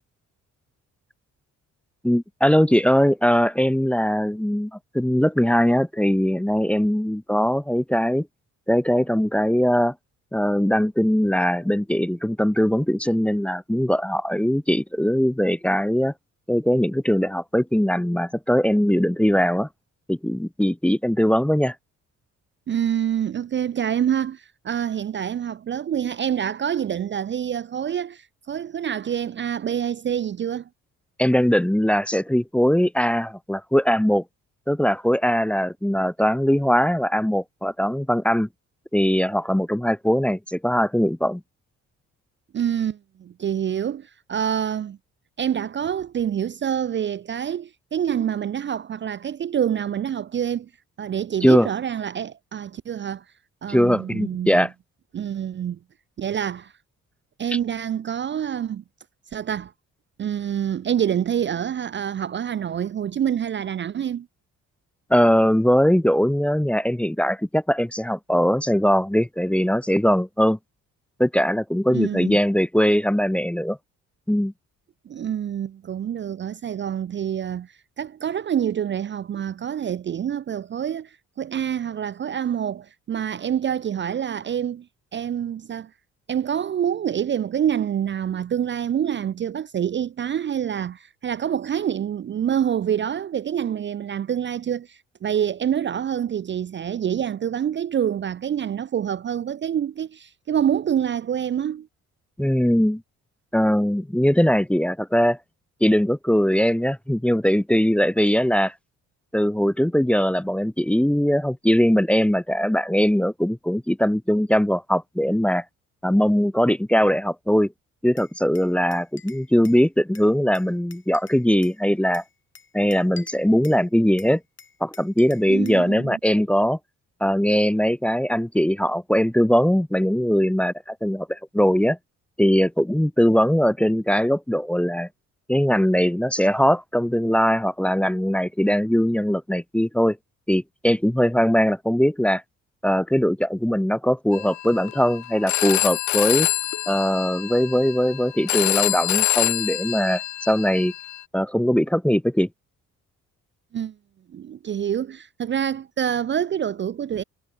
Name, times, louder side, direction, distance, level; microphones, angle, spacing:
voice 1, 2.0-8.3 8.7-9.9 10.3-16.1 16.5-19.7 20.1-21.7 31.2-34.2 34.7-38.5 38.9-41.4 51.4-51.7 53.7-54.7 65.1-70.6 71.2-73.8 74.3-74.5 102.4-103.0 103.5-105.4 105.8-108.7 109.3-115.6 116.0-117.7 118.0-122.2 122.7-124.4 124.8-126.8 127.2-132.0 132.4-135.1 135.5-140.2 140.5-142.4 142.8-146.5 146.9-150.9 151.3-152.5, equal, 5° left, 0.7 m, -20 dB
voice 2, 22.7-30.7 42.5-45.0 45.4-50.7 51.0-53.2 53.6-54.7 55.1-55.8 56.2-56.7 57.4-58.8 59.3-59.7 60.2-64.3 71.9-72.4 75.1-84.9 85.1-85.9 86.3-101.9 125.5-126.2 153.7-153.9 154.3-157.2, right 9 dB, 40° right, 0.5 m, -26 dB
Glass, 118.2-119.8 120.1-121.8 122.1-123.8 124.2-125.9, left 6 dB, 40° left, 5.9 m, -48 dB
Telephone, 144.3-151.2, left 15 dB, 70° left, 0.7 m, -26 dB
cardioid pair, 90°, 30 cm